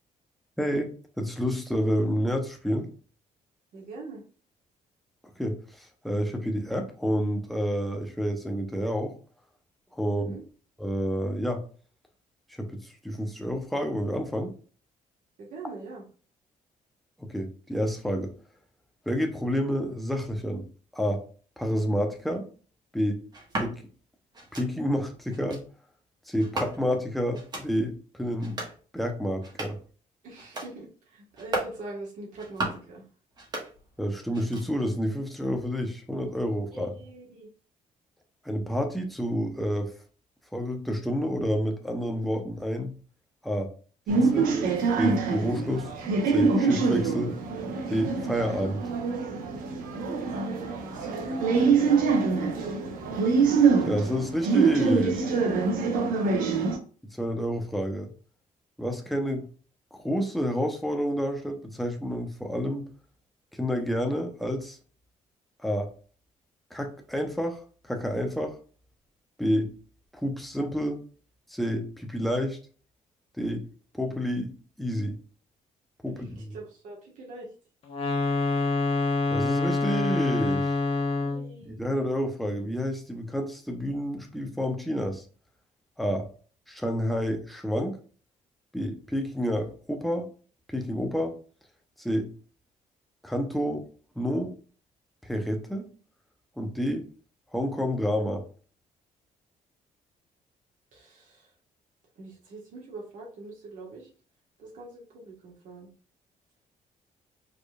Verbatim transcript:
Hey, hättest du Lust, äh, Wer wird Millionär zu spielen? Ja, gerne. Okay, äh, ich habe hier die App und äh, ich wäre jetzt dann hinterher auch. Und Mhm. äh, ja, ich habe jetzt die fünfzig-Euro-Frage, wollen wir anfangen? Ja, gerne, ja. Okay, die erste Frage. Wer geht Probleme sachlich an? A. Charismatiker, B. Pek Pekingmatiker, C. Pragmatiker, D. Pinnenbergmatiker. Also ich würde sagen, das sind die Pragmatiker. Da stimme ich dir zu, das sind die fünfzig Euro für dich. hundert-Euro-Frage. Yay. Eine Party zu äh, vorgerückter Stunde oder mit anderen Worten ein A. Minuten Witze, später B. eintreffen. Büroschluss, Wir bitten C. um Entschuldigung. Schichtwechsel, D. Feierabend. Ladies and gentlemen, please note, Das ist due to the richtig. disturbance in operations, Die zweihundert-Euro-Frage. Was keine große Herausforderung darstellt, bezeichnet man vor allem Kinder gerne als A. Kack einfach, Kacke einfach, B. Pups simpel, C. Pipi leicht, D. Popeli easy. Popeli Ich easy. glaube, es war Pipi leicht. Das ist richtig. Die dreihundert-Euro-Frage. Wie heißt die bekannteste Bühnenspielform Chinas? A. Shanghai Schwank, B. Pekinger Oper, Peking Oper, C. Canto no Perrette und D. Hongkong Drama. Da bin ich jetzt hier ziemlich überfragt. Der müsste, glaube ich, das ganze Publikum fragen.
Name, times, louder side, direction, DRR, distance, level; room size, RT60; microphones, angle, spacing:
voice 1, 0.6-2.9 5.4-9.2 9.9-10.3 10.8-11.6 12.6-14.5 17.2-18.3 19.1-20.7 20.9-21.2 21.6-22.4 22.9-23.2 23.6-23.8 24.5-25.6 26.3-28.6 28.9-29.8 34.0-36.9 38.4-39.9 40.5-42.9 43.4-43.7 44.1-45.9 46.3-47.4 47.9-48.9 53.8-55.2 57.1-58.1 58.8-59.5 59.9-62.9 63.6-64.8 65.6-65.9 66.7-68.6 69.4-69.7 70.1-71.0 71.5-72.6 73.4-73.6 73.9-75.2 76.0-76.5 79.3-80.7 81.6-85.2 86.0-86.3 86.7-88.0 88.7-90.3 90.7-91.4 92.0-92.3 93.2-93.8 94.2-94.5 95.2-95.9 96.6-97.1 97.5-98.4, equal, ahead, 3 dB, 0.8 m, -29 dB
voice 2, 3.7-4.2 10.0-10.4 15.4-16.0 30.2-33.0 36.7-37.5 50.9-51.8 55.7-56.1 76.1-76.2 76.5-77.5 81.2-82.0 100.9-101.5 102.2-104.1 104.6-105.9, right 2 dB, 65° right, -2 dB, 1.5 m, -43 dB
sound 1, 23.3-23.7 24.3-24.7 25.3-25.6 26.4-27.0 27.3-27.7 28.3-28.8 29.3-29.9 30.3-30.7 31.3-31.8 32.3-32.9 33.3-34.0 34.3-34.9, right 2 dB, 30° right, 1.5 m, -36 dB
sound 2, 44.1-56.8, right 4 dB, 85° right, 1.1 m, -25 dB
sound 3, 77.9-81.5, left 3 dB, 40° left, 1.1 m, -26 dB
5.0 x 4.3 x 2.4 m, 0.39 s
cardioid pair, 165°, 14 cm